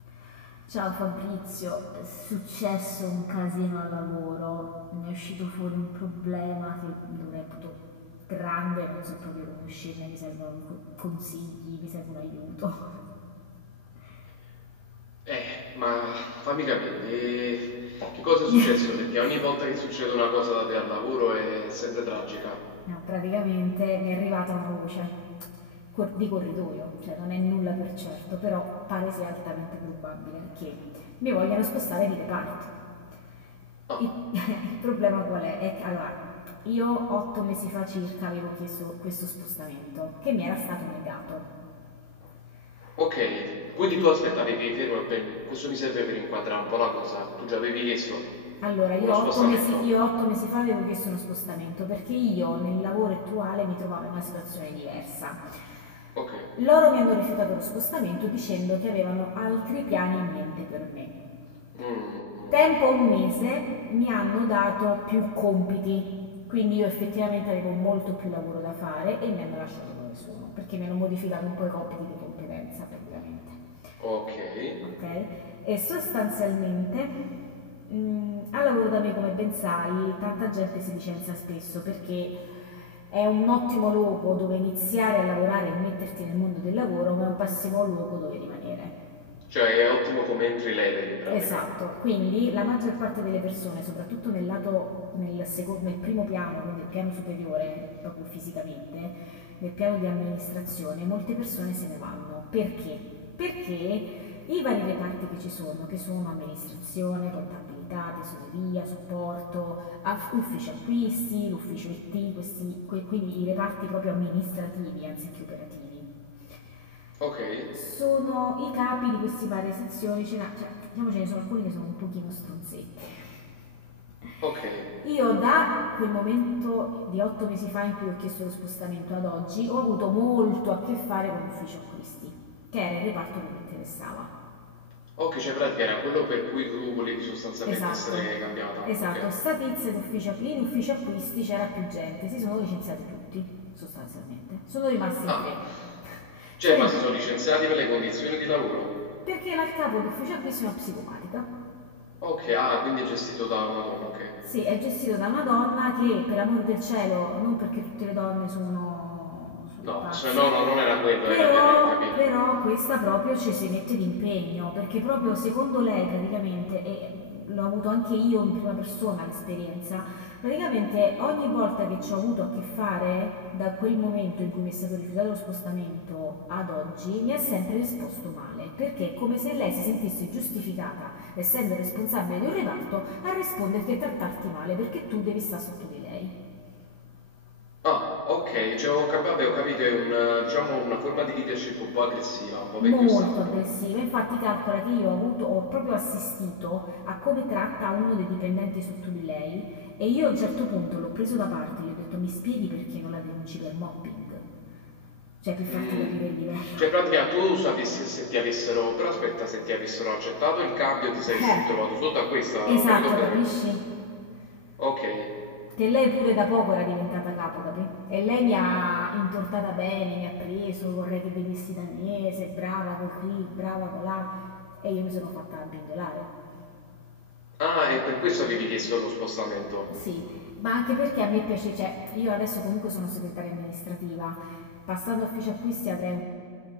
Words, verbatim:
Ciao Fabrizio, è successo un casino al lavoro, mi è uscito fuori un problema che lo reputo grande, non so proprio come uscirne, mi servono consigli, mi serve un aiuto. Eh, ma fammi capire, che, che cosa è successo? Perché ogni volta che succede una cosa da te al lavoro è sempre tragica. No, praticamente mi è arrivata una voce di corridoio, cioè non è nulla per certo, però pare sia altamente probabile che mi vogliano spostare di reparto. Oh. Il, il problema qual è? È che allora, io otto mesi fa circa avevo chiesto questo spostamento, che mi era stato negato. Ok, quindi tu aspettavi che fermo, questo mi serve per inquadrare un po' la cosa, tu già avevi chiesto? Allora, io otto, mesi, io otto mesi fa avevo chiesto uno spostamento perché io nel lavoro attuale mi trovavo in una situazione diversa. Okay. Loro mi hanno rifiutato lo spostamento dicendo che avevano altri piani in mente per me. Mm. Tempo un mese mi hanno dato più compiti, quindi io effettivamente avevo molto più lavoro da fare e mi hanno lasciato dove sono, perché mi hanno modificato un po' i compiti di competenza praticamente. Ok. Ok. E sostanzialmente mh, al lavoro da me, come ben sai, tanta gente si licenzia spesso perché è un ottimo luogo dove iniziare a lavorare e metterti nel mondo del lavoro, ma è un pessimo luogo dove rimanere. Cioè è ottimo come entry level. Esatto, quindi la maggior parte delle persone, soprattutto nel lato, nel, secondo, nel primo piano, quindi nel piano superiore, proprio fisicamente, nel piano di amministrazione, molte persone se ne vanno. Perché? Perché i vari reparti che ci sono, che sono amministrazione, contabilità, tesoreria, supporto, ufficio acquisti, l'ufficio I T, questi, quindi i reparti proprio amministrativi anziché operativi. Ok. Sono i capi di queste varie sezioni, cioè, diciamo ce ne sono alcuni che sono un pochino stronzetti. Ok. Io da quel momento di otto mesi fa in cui ho chiesto lo spostamento ad oggi ho avuto molto a che fare con l'ufficio acquisti, che era il reparto che mi interessava. Ok, cioè pratica era quello per cui tu volevi sostanzialmente esatto. essere cambiata. Esatto, okay. Sta tizia d'ufficio in ufficio acquisti c'era più gente, si sono licenziati tutti, sostanzialmente. Sono rimasti ah. tre. Cioè, ma si sono licenziati per le condizioni di lavoro? Perché era il capo d'ufficio acquisti una psicopatica. Ok, ah, quindi è gestito da una donna, ok. Sì, è gestito da una donna che, per amor del cielo, non perché tutte le donne sono... No, no, no, non era quello, però, era però questa proprio ci si mette d'impegno, perché proprio secondo lei praticamente, e l'ho avuto anche io in prima persona l'esperienza, praticamente ogni volta che ci ho avuto a che fare, da quel momento in cui mi è stato rifiutato lo spostamento ad oggi, mi ha sempre risposto male, perché è come se lei si sentisse giustificata, essendo responsabile di un reparto, a risponderti e trattarti male, perché tu devi stare sotto di lei. Ah, ok, cioè ho, cap- vabbè, ho capito, è una, diciamo, una forma di leadership un po' aggressiva, un po' vecchio stato. Molto aggressiva, infatti calcola che io ho, avuto, ho proprio assistito a come tratta uno dei dipendenti sotto di lei e io a un certo punto l'ho preso da parte e gli ho detto mi spieghi perché non la denunci per mobbing? Cioè per farti capire il livello. Cioè pratica tu sapessi se ti avessero, però aspetta, se ti avessero accettato il cambio ti saresti eh. trovato sotto a questa. Esatto, capisci? Ok. Che lei pure da poco era diventata capo, capì? E lei mi ha intortata bene, mi ha preso, vorrei che venissi danese, brava qui, brava là, e io mi sono fatta abbindolare. Ah, e per questo avevi chiesto lo spostamento? Sì, ma anche perché a me piace, cioè, io adesso comunque sono segretaria amministrativa, passando ufficio acquisti avrei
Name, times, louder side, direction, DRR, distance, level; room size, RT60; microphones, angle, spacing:
voice 1, 0.3-7.7 8.3-12.9 18.5-18.7 19.2-19.5 22.9-25.1 26.0-30.8 31.2-32.5 34.0-36.2 36.7-39.3 39.6-41.4 48.6-55.7 56.6-61.1 62.5-66.0 66.5-73.4 75.0-75.3 75.6-77.1 77.9-82.9 83.1-88.9 91.3-103.0 103.4-104.1 104.5-115.2 115.5-116.1 117.7-120.7 120.9-123.4 124.2-124.6 125.0-132.3 132.7-134.3 137.7-138.3 138.9-143.5 144.0-145.5 146.0-146.9 149.3-151.5 154.5-160.5 161.3-186.3 192.8-199.7 200.0-204.4 205.4-206.8 211.3-211.7 212.7-213.8 215.8-224.3 224.8-226.2 229.9-230.3 230.6-234.5 234.9-236.2, left 5 dB, 65° left, -2 dB, 2.5 m, -28 dB
voice 2, 15.3-22.6 30.9-31.0 33.9-34.0 42.8-48.3 49.0-49.8 56.2-56.5 61.7-62.5 74.0-74.8 89.5-91.6 92.6-92.7 97.6-97.7 117.2-117.7 124.4-124.9 135.2-139.3 145.3-146.0 146.4-148.9 152.2-154.4 159.8-162.2 187.8-193.6 205.7-206.2 206.5-213.4 214.8-215.3 227.6-229.9, left 4 dB, 40° left, -3 dB, 3.6 m, -27 dB
29.0 x 28.5 x 3.5 m, 2.3 s
omnidirectional pair, 5.6 m